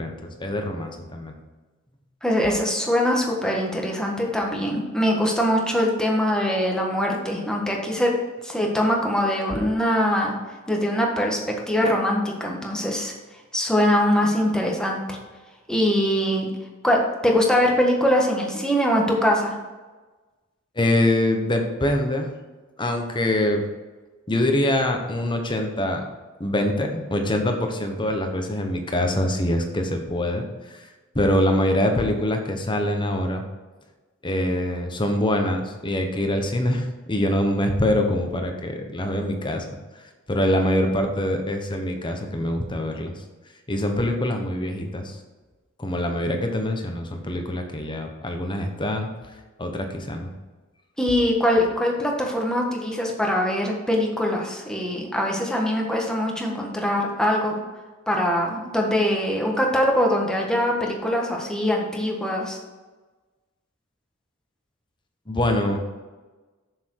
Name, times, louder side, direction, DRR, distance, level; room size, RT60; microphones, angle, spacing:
voice 1, 0.0-1.3 20.7-22.3 22.8-23.6 24.3-26.1 26.4-30.4 30.7-30.9 31.1-33.4 34.2-39.6 40.3-43.1 43.7-45.2 45.8-49.1 49.6-50.3 65.3-65.8, left 1 dB, 25° left, 4 dB, 1.1 m, -24 dB
voice 2, 2.2-8.1 8.4-10.3 10.7-11.4 11.7-13.1 13.5-15.2 15.7-16.5 16.8-19.5 51.0-57.6 58.1-62.6, equal, 5° left, -1 dB, 1.5 m, -22 dB
7.0 x 6.9 x 4.6 m, 1.2 s
head